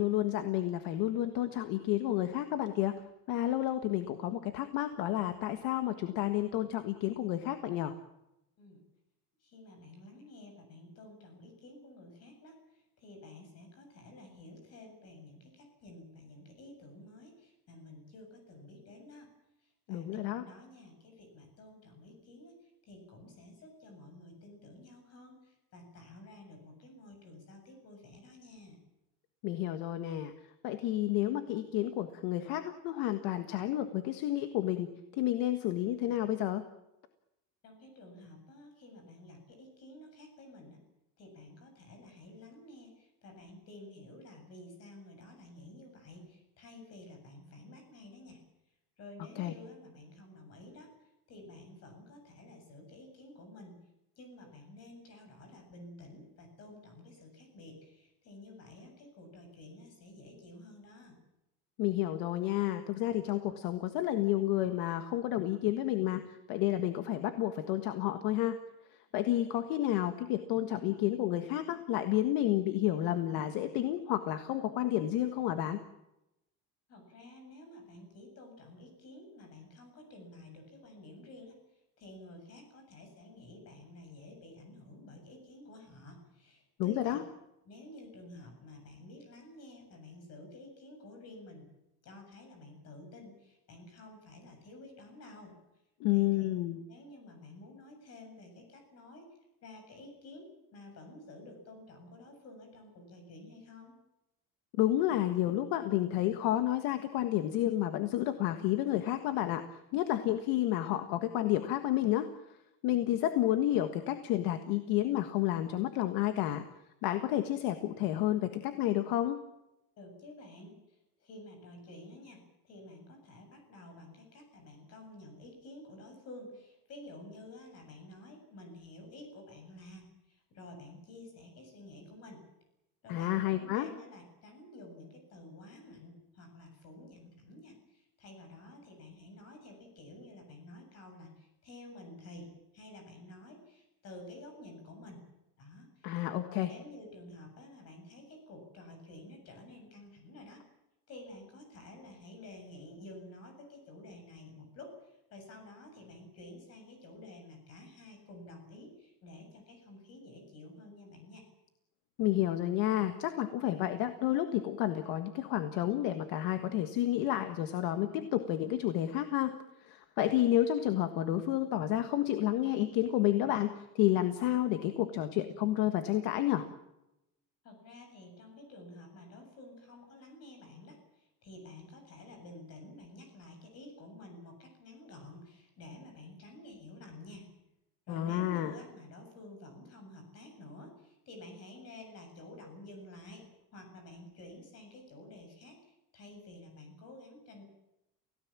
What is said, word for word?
luôn luôn dặn mình là phải luôn luôn tôn trọng ý kiến của người khác các bạn kìa. Và lâu lâu thì mình cũng có một cái thắc mắc, đó là tại sao mà chúng ta nên tôn trọng ý kiến của người khác vậy nhở? Ừm, Khi mà bạn lắng nghe và bạn tôn trọng ý kiến của người khác đó, thì bạn sẽ có thể là hiểu thêm về những cái cách nhìn và những cái ý tưởng mới mà mình chưa có từng biết đến đó. Và Đúng bên rồi cạnh đó. đó nha, cái việc mà tôn trọng ý kiến á, thì cũng sẽ giúp cho mọi người tin tưởng nhau hơn và tạo ra được một cái môi trường giao tiếp vui vẻ đó nha. Mình hiểu rồi nè. Vậy thì nếu mà cái ý kiến của người khác á, nó hoàn toàn trái ngược với cái suy nghĩ của mình thì mình nên xử lý như thế nào bây giờ? Trong cái trường hợp á, khi mà bạn gặp cái ý kiến nó khác với mình á, thì bạn có thể là hãy lắng nghe và bạn tìm hiểu là vì sao người đó lại nghĩ như vậy, thay vì là bạn phản bác ngay đó nha. Rồi nếu Ok. như á, mà bạn không đồng ý đó, thì bạn vẫn có thể là giữ cái ý kiến của mình, nhưng mà bạn nên trao đổi là bình tĩnh và tôn trọng cái sự khác biệt. Thì như vậy á, cái cuộc trò chuyện á, sẽ dễ chịu hơn đó. Mình hiểu rồi nha. Thực ra thì trong cuộc sống có rất là nhiều người mà không có đồng ý kiến với mình mà. Vậy nên là mình cũng phải bắt buộc phải tôn trọng họ thôi ha. Vậy thì có khi nào cái việc tôn trọng ý kiến của người khác á, lại biến mình bị hiểu lầm là dễ tính hoặc là không có quan điểm riêng không hả bạn? Thật ra nếu mà bạn chỉ tôn trọng ý kiến mà bạn không có trình bày được cái quan điểm riêng á, thì người khác có thể sẽ nghĩ bạn là dễ bị ảnh hưởng bởi cái ý kiến của họ. Đúng Tuy rồi đó. nhiên, nếu như trường hợp mà bạn biết lắng nghe và bạn giữ cái ý kiến của riêng mình, cho thấy là bạn tự tin, bạn không phải là thiếu quyết đoán đâu. Vậy thì Ừm. nếu như mà bạn muốn nói thêm về cái cách nói ra cái ý kiến mà vẫn giữ được tôn trọng của đối phương ở trong cuộc trò chuyện hay không? Đúng là nhiều lúc á, mình thấy khó nói ra cái quan điểm riêng mà vẫn giữ được hòa khí với người khác lắm bạn ạ. Nhất là những khi mà họ có cái quan điểm khác với mình á. Mình thì rất muốn hiểu cái cách truyền đạt ý kiến mà không làm cho mất lòng ai cả. Bạn có thể chia sẻ cụ thể hơn về cái cách này được không? Được chứ bạn. Khi mà trò chuyện á nha, thì bạn có thể bắt đầu bằng cái cách là bạn công nhận ý kiến của đối phương. Ví dụ như á, là bạn nói mình hiểu ý của bạn là, rồi bạn chia sẻ cái suy nghĩ của mình. Rồi bạn À, hay cũng quá. nên á, là tránh dùng những cái từ quá mạnh hoặc là phủ nhận thẳng nha. Thay vào đó thì bạn hãy nói theo cái kiểu như là bạn nói câu là theo mình thì, hay là bạn nói từ cái góc nhìn của mình. Đó. À, ok. Rồi nếu như trường hợp á, mà bạn thấy cái cuộc trò chuyện nó trở nên căng thẳng rồi đó, thì bạn có thể là hãy đề nghị dừng nói với cái chủ đề này một lúc, rồi sau đó thì bạn chuyển sang cái chủ đề mà cả hai cùng đồng ý, để cho cái không khí dễ chịu hơn nha bạn nha. Mình hiểu rồi nha, chắc là cũng phải vậy đó. Đôi lúc thì cũng cần phải có những cái khoảng trống để mà cả hai có thể suy nghĩ lại rồi sau đó mới tiếp tục về những cái chủ đề khác ha. Vậy thì nếu trong trường hợp mà đối phương tỏ ra không chịu lắng nghe ý kiến của mình đó bạn, thì làm sao để cái cuộc trò chuyện không rơi vào tranh cãi nhở? Thật ra thì trong cái trường hợp mà đối phương không có lắng nghe bạn đó, thì bạn có thể là bình tĩnh, bạn nhắc lại cái ý của mình một cách ngắn gọn, để mà bạn tránh gây hiểu lầm nha. Rồi nếu như À, á, mà đối phương vẫn không hợp tác nữa, thì bạn hãy nên là chủ động dừng lại, hoặc là bạn chuyển sang cái chủ đề khác, thay vì là bạn cố gắng tranh.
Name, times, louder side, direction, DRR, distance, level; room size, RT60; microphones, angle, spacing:
voice 1, 0.0-2.9 3.3-7.9 19.9-20.4 29.4-30.3 30.6-34.9 35.2-36.6 49.4-49.5 61.8-66.2 66.5-68.6 69.1-75.8 86.8-87.2 96.0-96.8 104.8-109.6 109.9-112.3 112.8-116.6 117.0-119.4 133.1-133.9 146.0-146.7 162.2-169.5 169.9-176.7 188.1-188.7, left 13 dB, 60° left, 9 dB, 1.6 m, -30 dB
voice 2, 9.4-19.3 19.6-28.8 37.6-40.8 41.2-48.4 49.0-53.8 54.2-61.2 76.9-81.6 82.0-87.2 87.6-91.7 92.0-95.5 96.1-96.5 96.9-99.3 99.6-104.0 120.0-132.4 133.0-145.2 145.6-146.1 146.5-150.6 151.1-161.4 177.6-187.5 188.1-193.4 193.7-197.6, left 2 dB, 40° left, 5 dB, 7.8 m, -51 dB
28.5 x 17.0 x 7.4 m, 0.88 s
cardioid pair, 175°, 39 cm